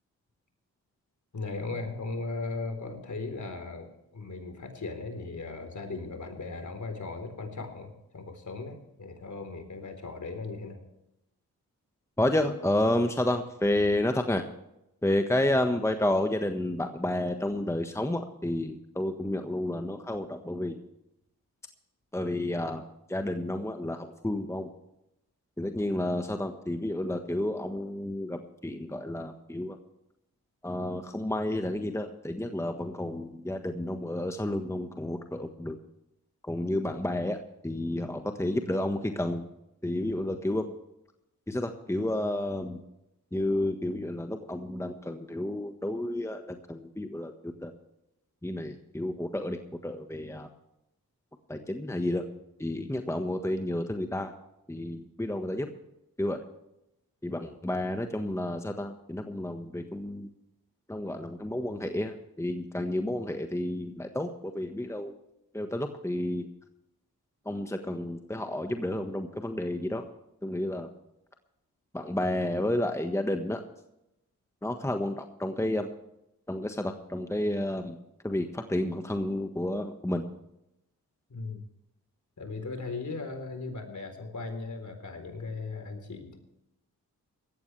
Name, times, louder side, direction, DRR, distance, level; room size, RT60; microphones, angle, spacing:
voice 1, 1.3-3.9 4.1-10.8 81.3-81.7 82.4-86.4, left 3 dB, 50° left, 6 dB, 3.9 m, -37 dB
voice 2, 12.2-14.4 15.0-20.8 22.1-24.7 25.6-29.8 30.6-35.8 36.4-39.4 39.8-40.7 41.5-42.8 43.3-47.7 48.4-50.5 51.5-52.3 52.6-54.3 54.7-55.7 56.2-56.4 57.2-60.3 60.9-65.1 65.5-66.5 67.4-70.1 70.4-70.9 71.9-73.6 74.6-75.9 76.5-78.0 78.2-80.3, left 1 dB, 5° left, 6 dB, 1.4 m, -31 dB
18.0 x 14.5 x 3.4 m, 0.87 s
supercardioid pair, 45°, 38 cm